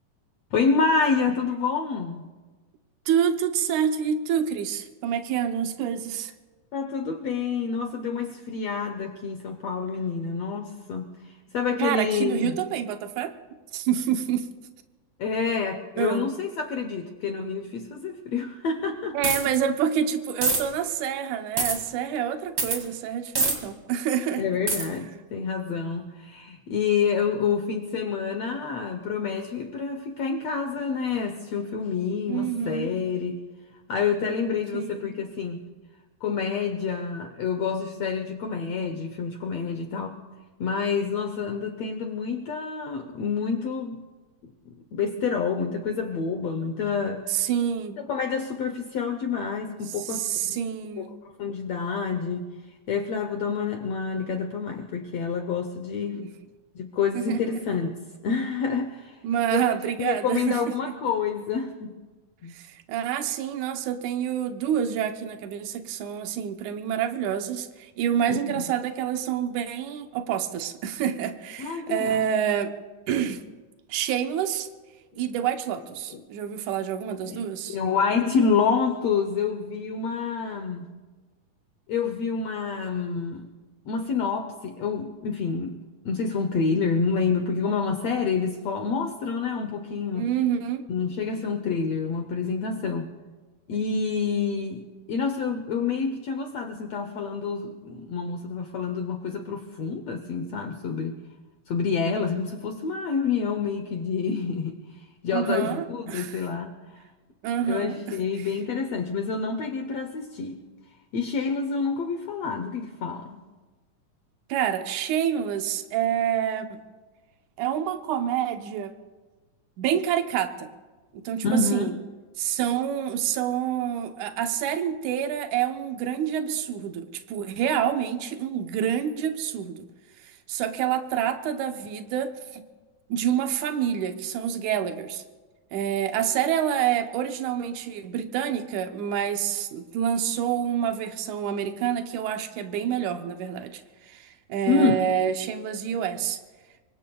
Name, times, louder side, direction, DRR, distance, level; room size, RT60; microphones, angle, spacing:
voice 1, 0.5-2.2 6.7-11.1 11.5-12.6 15.2-19.3 24.4-33.4 33.9-35.6 36.2-40.2 40.6-44.0 44.4-47.5 48.0-50.6 51.0-51.1 51.4-52.5 52.9-56.2 56.7-59.2 59.5-62.0 62.4-62.6 68.3-68.7 71.6-72.2 76.1-76.2 77.3-77.4 77.7-80.9 81.9-83.5 83.8-90.3 90.9-93.1 93.7-101.2 101.7-104.8 105.2-106.7 107.7-110.6 111.1-113.4 121.4-122.0 144.7-145.0, left 5 dB, 70° left, 5 dB, 1.7 m, -28 dB
voice 2, 3.1-6.3 11.8-13.3 13.7-14.5 16.0-16.3 19.1-24.4 32.3-32.9 34.7-35.1 47.3-48.0 50.0-51.1 56.1-56.3 57.1-57.4 59.2-60.9 62.5-72.7 73.1-73.4 73.9-74.7 75.2-77.8 90.1-90.8 105.3-106.3 107.4-108.2 114.5-116.8 117.6-118.9 119.8-120.7 121.1-121.9 122.4-129.9 130.2-132.6 133.1-135.2 135.7-146.4, right 9 dB, 70° right, 6 dB, 2.2 m, -27 dB
sound 1, 19.2-19.6 20.4-20.6 21.6-21.8 22.6-22.8 23.4-23.5 24.7-24.8, right 3 dB, 35° right, 2.8 m, -24 dB
26.0 x 24.0 x 2.3 m, 1.3 s
omnidirectional pair, 3.8 m